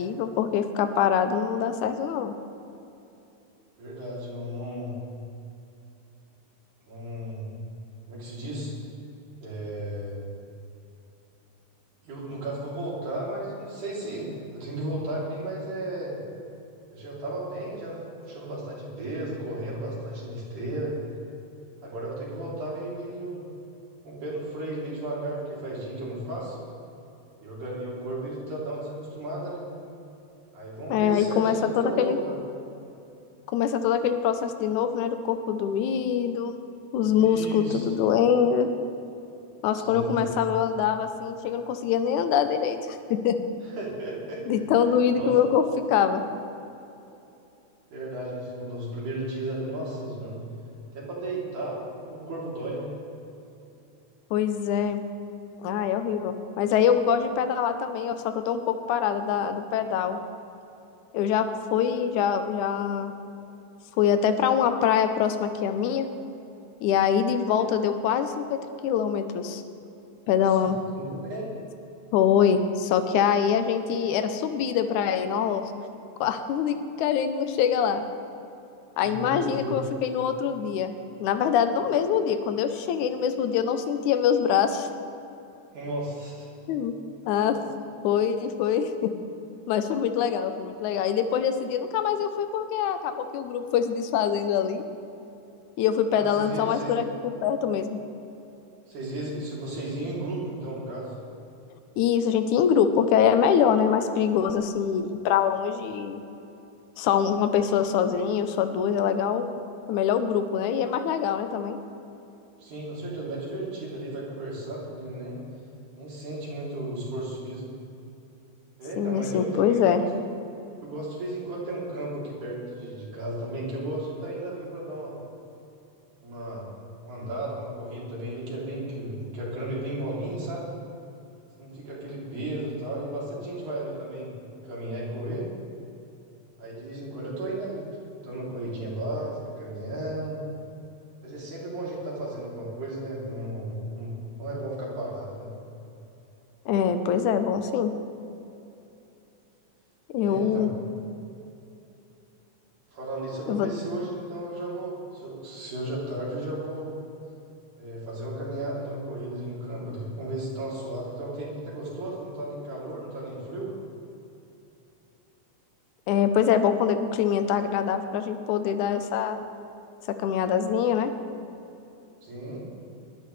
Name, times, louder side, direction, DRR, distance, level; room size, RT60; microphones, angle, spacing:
voice 1, 0.0-2.3 30.9-32.2 33.5-36.6 36.9-38.7 39.6-43.4 44.5-46.2 54.3-55.0 55.6-60.2 61.1-63.1 64.0-66.1 66.8-69.6 70.3-70.8 72.1-75.6 76.2-78.0 79.0-84.9 86.7-86.9 87.3-87.6 88.0-89.1 89.7-94.8 95.8-98.0 102.0-106.2 107.0-109.5 109.9-111.8 119.0-120.0 146.7-147.9 150.1-150.7 153.5-153.7 166.1-169.4 170.1-171.1, left 8 dB, 80° left, 8 dB, 2.2 m, -24 dB
voice 2, 3.8-5.0 6.9-7.5 8.1-8.7 9.4-10.1 12.0-16.2 16.9-20.9 21.8-23.5 24.0-26.6 27.4-29.7 30.5-32.3 37.2-37.9 39.8-40.4 43.8-44.6 45.2-45.4 47.9-50.4 50.9-52.9 70.3-70.7 71.0-71.5 79.0-79.8 81.9-82.0 85.7-86.5 96.1-96.9 98.9-101.1 112.6-115.4 116.0-117.7 118.8-120.1 120.8-125.1 126.2-126.7 127.0-130.7 131.6-134.3 134.6-135.5 136.6-137.8 138.2-140.5 141.2-144.1 144.4-145.5 150.2-150.7 152.9-156.9 157.8-163.7 172.2-172.6, right 1 dB, 80° right, -6 dB, 4.7 m, -34 dB
20.5 x 12.5 x 3.3 m, 2.8 s
omnidirectional pair, 3.4 m